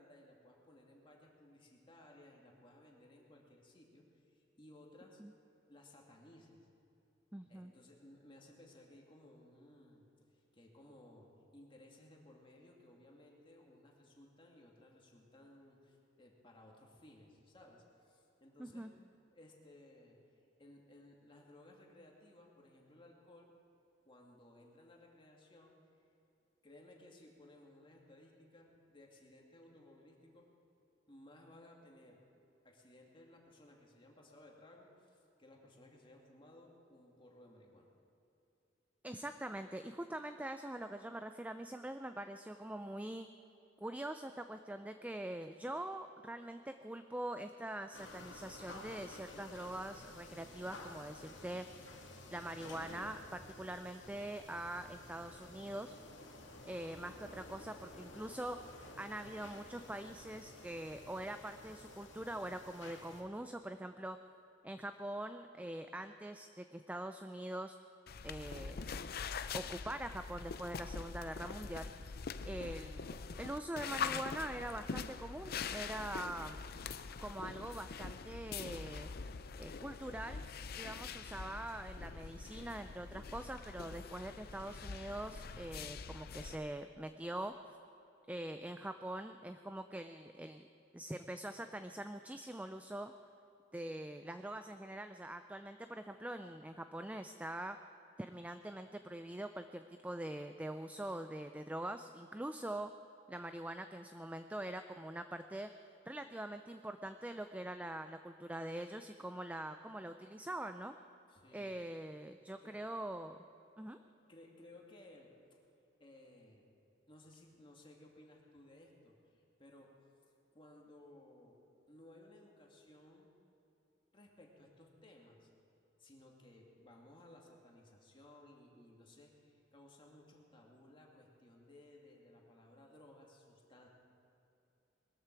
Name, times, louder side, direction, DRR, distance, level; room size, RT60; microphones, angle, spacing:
voice 1, 0.0-5.2 5.7-6.7 7.5-18.9 19.3-23.5 24.1-25.8 26.6-30.5 31.1-32.2 32.6-37.9 111.3-111.8 112.6-112.8 114.3-115.6 116.0-116.7 117.1-120.1 120.5-121.6 121.9-123.3 124.1-125.5 126.0-133.9, left 1 dB, 25° left, 0 dB, 2.3 m, -60 dB
voice 2, 7.3-7.7 18.6-18.9 39.0-43.3 43.8-51.7 52.3-56.0 56.7-64.2 64.6-67.8 68.2-68.8 69.5-72.2 72.5-73.1 73.4-76.6 77.2-79.1 79.6-80.4 80.8-87.8 88.3-90.7 90.9-93.1 93.7-97.8 98.2-102.9 103.3-105.7 106.0-111.0 111.5-113.4 113.8-114.0, right 1 dB, 10° right, 8 dB, 0.4 m, -44 dB
sound 1, 47.9-63.2, left 2 dB, 85° left, 2.2 m, -53 dB
sound 2, 68.1-86.6, left 5 dB, 55° left, 0.5 m, -44 dB
21.0 x 13.5 x 4.6 m, 2.8 s
head